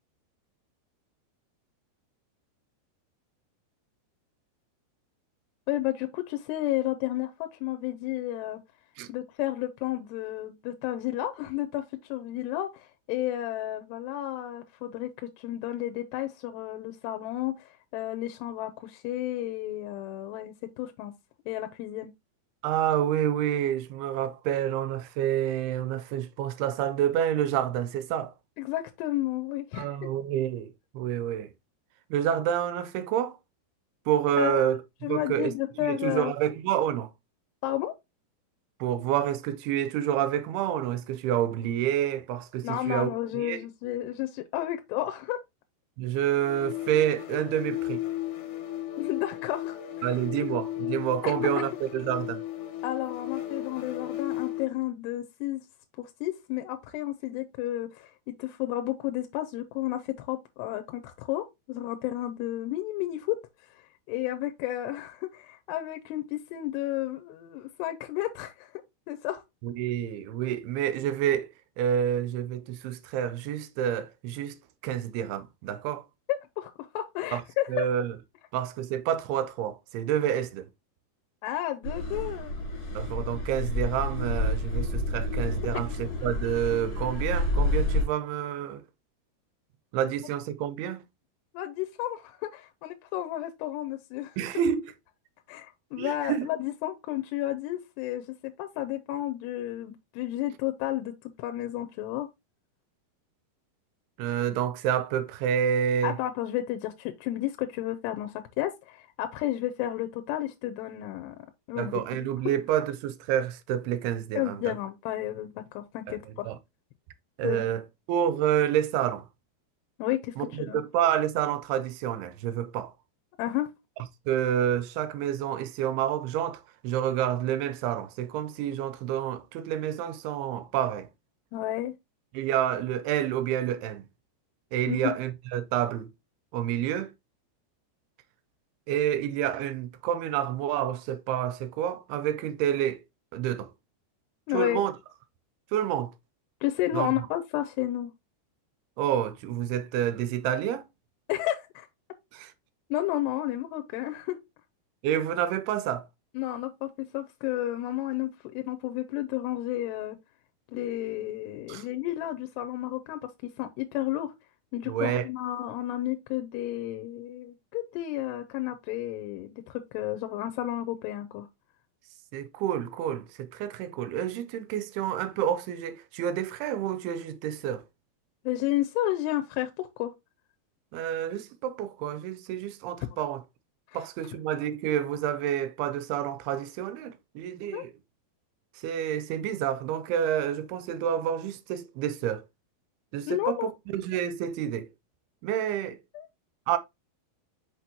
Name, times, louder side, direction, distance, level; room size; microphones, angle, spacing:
voice 1, 5.7-8.6 9.1-21.1 21.5-22.1 28.6-29.9 34.4-34.8 35.0-36.3 37.6-37.9 42.6-45.4 49.0-50.2 52.8-55.6 56.0-58.1 58.4-63.4 63.7-68.8 69.1-69.4 76.3-77.9 81.4-82.5 91.5-94.4 95.5-102.3 106.0-111.4 111.7-112.3 114.4-116.5 117.4-117.7 120.0-120.8 123.4-123.7 131.5-131.9 134.9-135.2 144.5-144.8 146.6-148.1 151.3-151.9 152.9-154.4 156.3-160.2 160.7-163.2 163.6-164.3 164.7-171.5 178.4-180.1 183.9-184.0 187.7-187.8 193.2-193.7 196.1-196.3, left 14 dB, 85° left, 2.7 m, -32 dB
voice 2, 22.6-28.3 29.7-31.5 32.1-33.4 34.1-34.8 35.1-37.1 38.8-43.1 43.4-43.6 46.0-48.0 50.0-52.4 69.6-71.5 71.8-76.0 77.3-77.4 77.7-78.2 78.5-80.7 82.9-88.8 89.9-91.1 94.4-94.9 96.0-96.5 104.2-106.2 111.8-114.7 116.1-116.2 116.5-116.6 117.4-119.3 120.4-122.9 124.3-131.1 132.3-134.0 134.7-136.1 136.5-137.1 138.9-143.0 143.3-143.7 144.5-144.9 145.7-146.1 146.9-147.1 149.0-150.9 152.3-152.5 155.0-156.1 161.7-161.9 164.9-165.3 172.3-177.8 180.9-183.4 183.9-187.9 188.8-192.4 193.1-194.9 195.4-196.0 196.7-196.8, right 10 dB, 85° right, 2.5 m, -28 dB
sound 1, 46.4-54.8, left 14 dB, 70° left, 2.1 m, -35 dB
Car passing by / Accelerating revving vroom, 81.8-88.0, left 1 dB, 30° left, 1.9 m, -29 dB
6.0 x 5.8 x 2.9 m
omnidirectional pair, 4.8 m